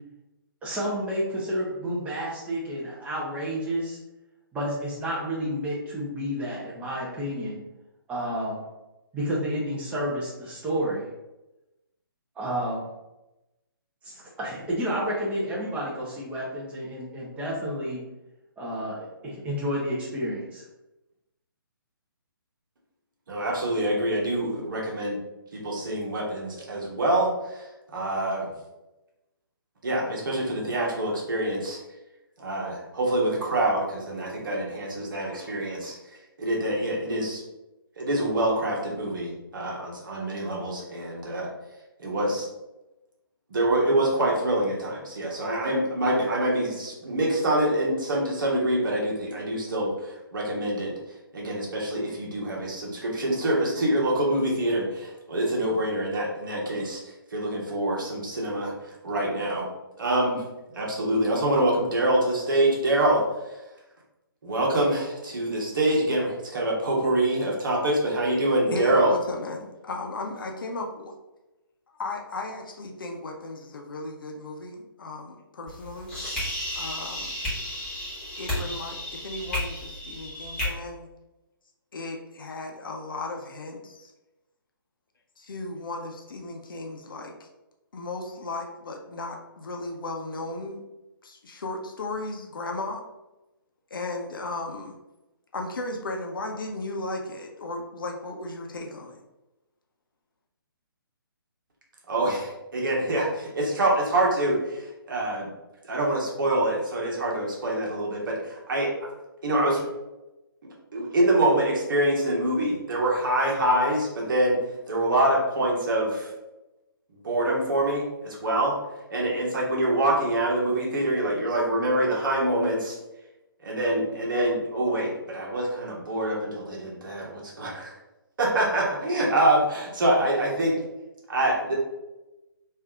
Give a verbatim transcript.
some may consider bombastic and outrageous, but it's it's not really meant to be that, in my opinion, um, because the ending serviced the story. Um, you know, I recommend everybody go see Weapons and and, and definitely uh, enjoy the experience. No, absolutely, I agree. I do recommend people seeing Weapons as well. Um, yeah, especially for the theatrical experience. Uh, hopefully with a crowd, because then I think that enhances that experience. It, it uh, yeah, it is it is a well crafted movie uh, on s- on many levels, and uh, it was there were it was quite thrilling at times. Yeah, so I, I'm might be, I might be s- mixed on it in some to some degree, but I do think I do still recommend it again, especially if you do have a subscription service to your local movie theater. Well, it's a no brainer in that in that case if you're looking for some cinema right now. Um, absolutely. I also want to welcome Daryl to the stage. Daryl, welcome to the stage again. It's kind of a potpourri of topics, but how you doing, Hey, Daryl? what's up, man? Um, I'm, I came up. w- I I actually think Weapons is a really good movie. Um, personally, um, it remind if anyone is a Stephen King fan, it had a lot of hints to one of Stephen King's like most liked but not really well known short stories, Grandma. And um, I'm curious, Brandon, why didn't you like it, or like what was your take on it? Oh, again, yeah, it's trouble. It's hard to. Uh, I don't want to spoil it, so it is hard to explain that a little bit. But I, you know, I was in the moment experiencing the movie. There were high highs, but then there were a lot of points of boredom for me as well. And it's like when you're walking out of the movie theater, you're like you're like remembering the high moments, and then and then oh wait, but I was kind of bored up until they did that. What's going on? um, so I, I think I,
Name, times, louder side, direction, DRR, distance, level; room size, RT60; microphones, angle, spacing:
voice 1, 0.6-4.0 4.5-7.6 8.1-8.6 9.1-11.1 12.4-12.9 14.0-18.0 18.6-20.6, equal, 10° right, -5 dB, 1.0 m, -30 dB
voice 2, 23.3-25.2 25.5-27.7 27.9-28.5 29.8-31.8 32.4-35.9 36.4-37.4 38.0-41.5 42.0-42.5 43.5-50.9 51.3-57.0 57.3-58.7 59.0-59.7 60.0-60.4 60.7-63.2 63.5-63.6 64.4-69.1 102.1-105.5 105.9-109.1 109.4-109.8 110.9-114.6 114.9-116.3 117.2-118.7 119.1-123.0 123.6-127.9 128.4-130.7 131.3-131.8, right 1 dB, 60° right, -3 dB, 1.3 m, -25 dB
voice 3, 68.7-71.1 72.0-76.1 76.8-77.3 78.4-81.1 81.9-84.1 85.4-87.5 87.9-90.8 91.2-93.0 93.9-95.0 95.5-99.2, left 2 dB, 65° left, 2 dB, 0.7 m, -35 dB
sound 1, 75.7-80.7, left 1 dB, 5° left, 1.5 m, -33 dB
3.4 x 2.7 x 3.5 m, 1.0 s
figure-of-eight pair, 140°, 12 cm